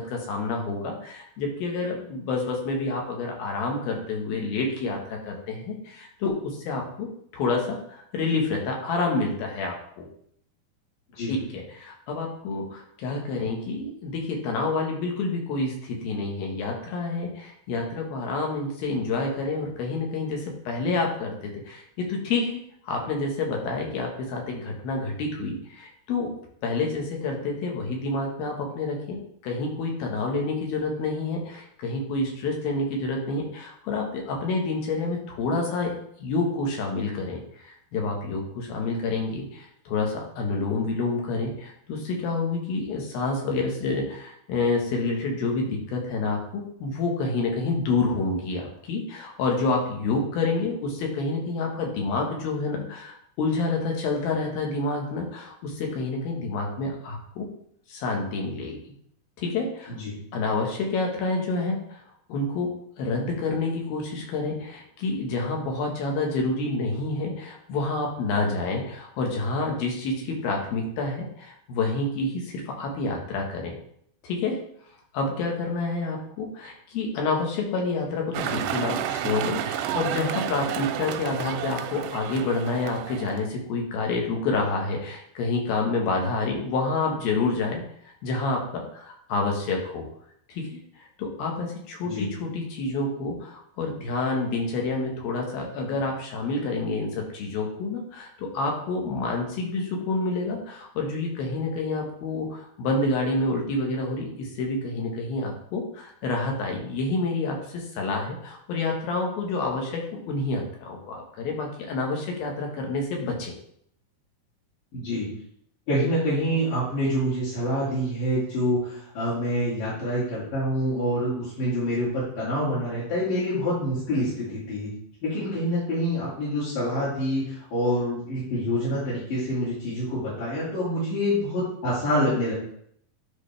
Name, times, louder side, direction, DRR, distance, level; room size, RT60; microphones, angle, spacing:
voice 1, 0.0-10.1 11.3-26.3 26.6-57.5 57.9-58.8 59.4-60.0 60.3-62.0 62.3-73.8 74.2-74.7 75.1-87.8 88.2-90.1 90.5-113.5, left 3 dB, 85° left, 1 dB, 3.2 m, -28 dB
sound 1, 78.3-83.5, right 10 dB, 80° right, 1.9 m, -31 dB
voice 2, 114.9-115.3 115.9-124.9 125.2-132.5, equal, 65° left, -11 dB, 4.0 m, -26 dB
10.5 x 4.4 x 3.4 m, 0.67 s
omnidirectional pair, 4.1 m